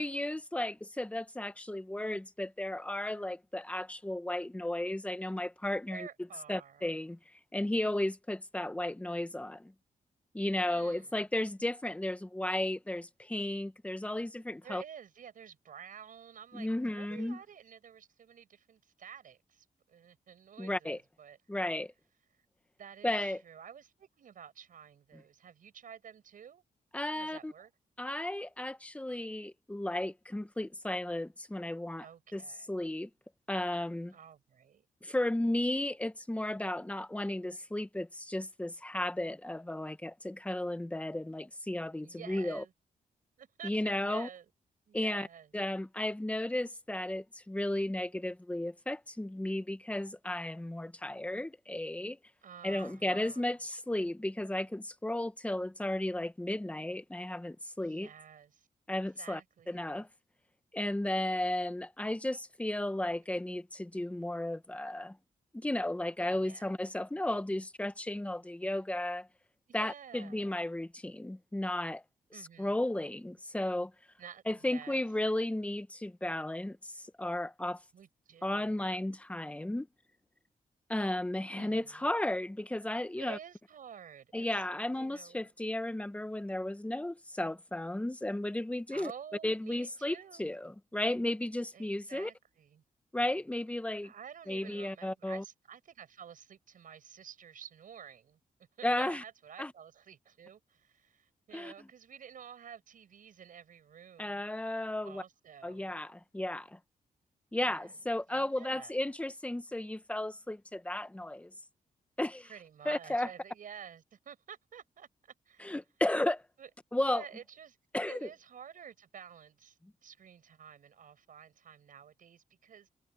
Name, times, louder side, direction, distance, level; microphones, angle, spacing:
voice 1, 0.0-6.1 6.5-7.2 7.5-9.7 10.3-14.8 16.5-17.4 20.6-21.0 21.5-21.9 23.0-23.4 26.9-27.5 28.0-32.1 32.3-32.4 32.7-33.1 33.5-34.1 35.0-42.6 43.6-44.3 44.9-45.3 45.5-52.2 52.6-58.1 58.9-59.4 59.7-60.1 60.7-65.2 65.5-69.3 69.7-72.0 72.6-73.9 74.5-77.8 78.4-79.9 80.9-83.4 84.3-89.1 89.4-92.3 93.1-94.1 94.5-95.4 98.8-99.2 99.6-99.7 101.5-101.9 104.2-105.2 105.6-106.8 107.5-111.5 112.2-112.5 112.8-113.3 115.6-116.4 116.9-117.2 117.9-118.3, left 1 dB, 10° left, 1.3 m, -34 dB
voice 2, 5.9-7.0 10.6-11.2 14.6-21.4 22.8-26.6 27.2-27.7 32.0-32.7 34.1-34.9 42.0-42.7 43.4-44.5 44.9-45.5 52.4-53.5 57.8-58.7 59.2-60.0 66.2-66.7 69.7-70.5 72.3-72.8 74.2-75.0 77.9-78.9 81.5-82.1 83.2-84.6 85.0-85.5 88.9-90.5 91.7-92.8 94.0-98.4 98.8-104.5 105.0-106.0 107.6-108.0 108.3-108.9 112.4-115.7 116.6-116.7 117.1-117.8 118.0-122.9, right 8 dB, 75° right, 5.6 m, -51 dB
wide cardioid pair, 120°, 14 cm